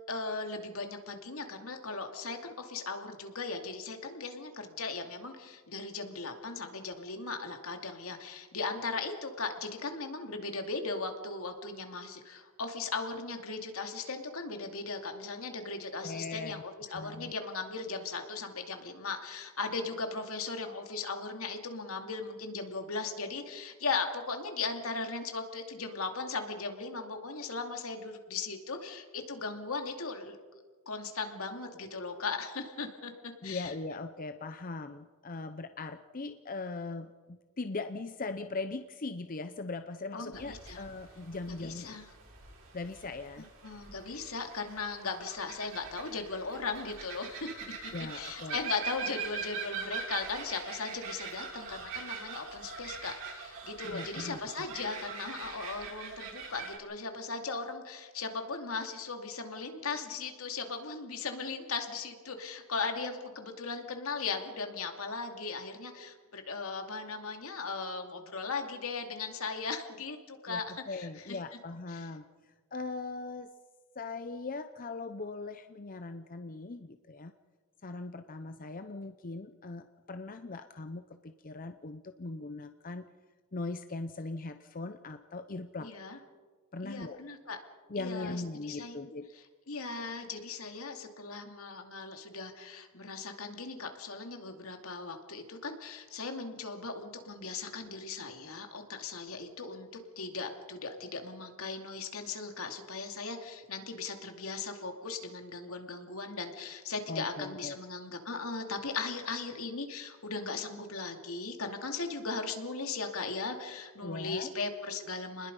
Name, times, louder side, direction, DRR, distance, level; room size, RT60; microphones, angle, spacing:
voice 1, 0.1-30.4 30.9-33.7 40.1-40.8 41.5-42.0 43.4-47.6 48.1-71.4 71.9-72.1 85.8-86.2 86.8-87.6 88.0-88.4 88.6-89.0 89.7-115.5, left 4 dB, 80° left, 4 dB, 2.5 m, -38 dB
voice 2, 16.0-16.6 16.9-17.3 33.4-42.0 42.7-43.5 47.9-48.6 53.8-54.4 70.5-72.3 72.7-73.5 74.0-77.3 77.8-83.1 83.5-85.9 86.7-87.2 87.9-89.3 107.1-107.8 114.0-114.5, left 3 dB, 40° left, 9 dB, 0.7 m, -40 dB
sound 1, 40.3-56.8, right 6 dB, 65° right, 7.3 m, -43 dB
28.5 x 20.5 x 5.4 m, 1.4 s
head